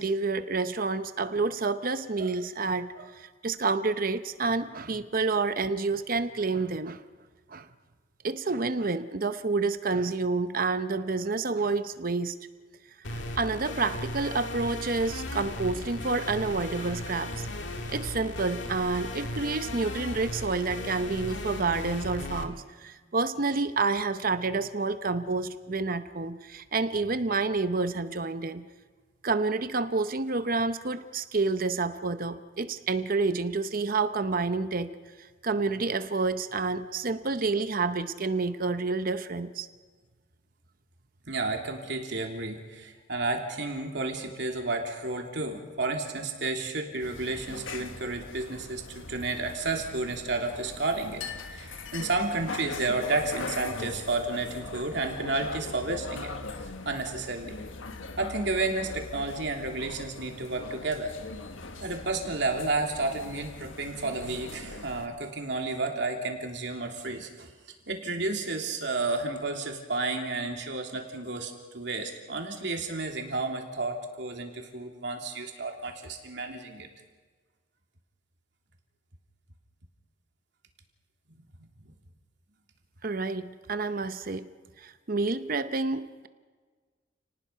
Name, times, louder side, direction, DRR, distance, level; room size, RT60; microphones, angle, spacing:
voice 1, 0.0-7.0 7.5-7.7 8.2-12.4 13.1-17.4 17.9-28.6 29.2-34.9 35.4-39.7 83.0-84.5 84.8-86.3, right 3 dB, 45° right, 11 dB, 0.8 m, -29 dB
sound 1, 13.0-22.4, left 1 dB, 70° left, 2.1 m, -36 dB
voice 2, 41.3-57.6 58.2-61.1 61.8-67.5 67.9-76.9 81.3-81.4, right 3 dB, 65° right, 2 dB, 3.1 m, -31 dB
sound 2, 47.0-65.1, left 3 dB, 90° left, 1.5 m, -41 dB
29.0 x 19.0 x 5.7 m, 1.5 s
head